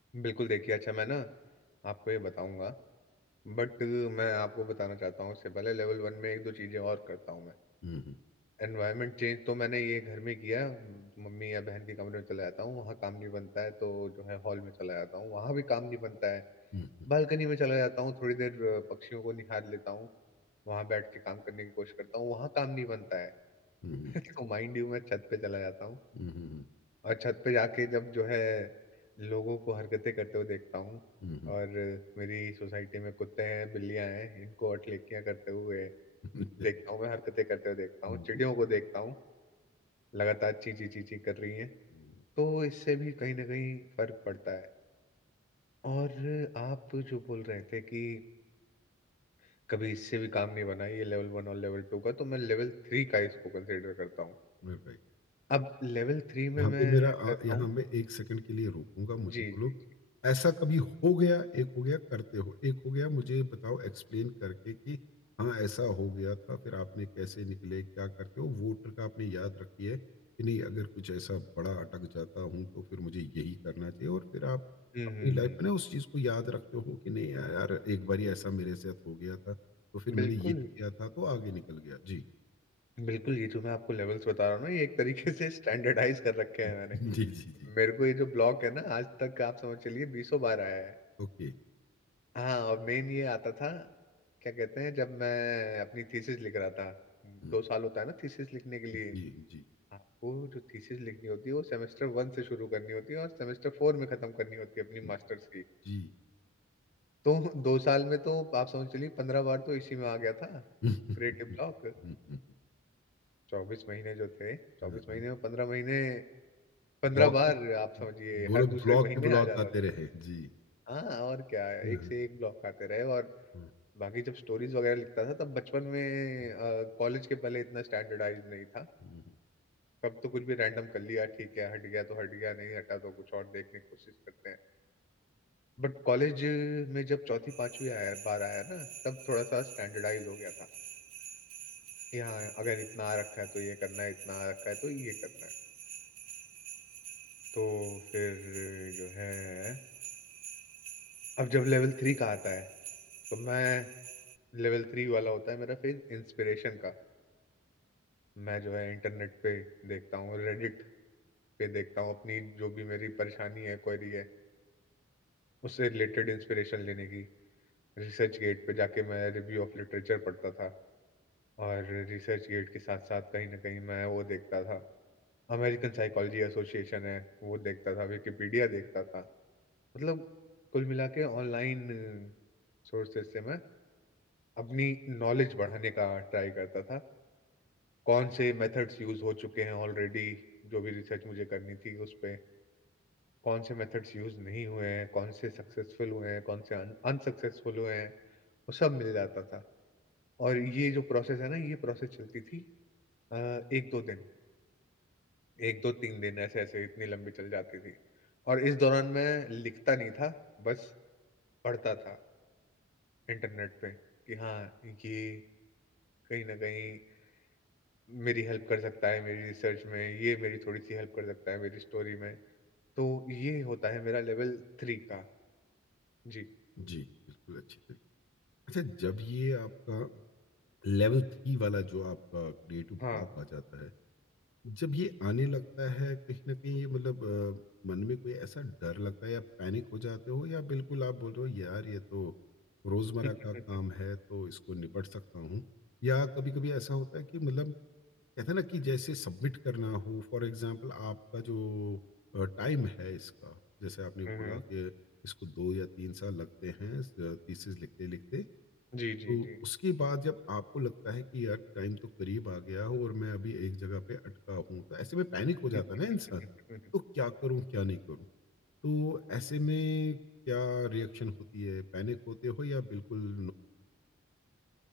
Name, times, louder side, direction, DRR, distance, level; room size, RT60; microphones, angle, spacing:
voice 1, 0.1-1.3 1.8-2.7 3.4-7.5 8.6-16.4 17.1-20.1 20.7-23.3 24.1-26.0 27.0-28.7 29.2-31.0 31.5-35.9 36.6-39.1 40.1-41.7 42.4-44.7 45.8-48.2 49.7-54.3 55.5-57.7 59.3-59.7 74.9-75.6 80.1-80.7 83.0-87.0 87.7-90.9 92.3-93.9 94.4-96.9 97.2-99.2 100.2-105.6 107.2-110.6 111.2-111.9 113.5-116.2 117.0-119.7 120.9-123.3 124.0-128.9 130.0-133.6 134.4-134.6 135.8-140.5 142.1-145.1 145.4-145.5 147.5-149.8 151.4-152.7 153.3-153.9 154.5-156.9 158.4-160.7 161.6-164.3 165.6-167.3 168.0-170.7 171.6-174.8 175.5-179.3 179.9-180.2 180.7-182.3 182.9-183.6 184.6-187.0 188.1-192.4 193.4-198.1 198.7-199.6 200.4-202.7 203.3-204.2 205.6-208.0 208.5-210.9 211.6-212.2 213.3-214.0 214.3-215.4 216.3-217.0 218.1-222.4 223.0-225.2 226.2-226.5 233.0-233.3 243.5-243.6 254.3-254.6 258.9-259.6 266.7-266.8, left 3 dB, 35° left, 8 dB, 0.5 m, -34 dB
voice 2, 7.8-8.2 16.7-16.9 23.8-24.2 26.1-26.7 31.2-31.5 36.3-36.5 38.1-38.3 41.9-42.2 54.6-55.0 56.6-59.7 60.2-65.0 65.4-70.0 70.4-74.6 75.2-79.6 79.9-82.2 86.9-87.7 91.2-91.5 97.4-97.6 98.9-99.6 105.0-105.1 105.8-106.1 110.8-111.2 112.0-112.4 114.8-115.2 117.1-117.3 118.3-120.5 121.8-122.1 123.5-123.7 129.0-129.3 226.8-227.6 227.9-228.0 228.7-230.1 230.8-233.9 234.6-242.3 242.8-245.6 246.0-247.7 248.4-252.0 252.3-254.9 255.2-258.4 259.3-264.2 264.5-266.4 266.9-268.2 268.8-270.2 270.5-273.5, left 4 dB, 90° left, 8 dB, 0.6 m, -34 dB
sound 1, 137.5-154.4, right 9 dB, 90° right, 0.6 m, -48 dB
26.0 x 19.5 x 5.3 m, 1.4 s
head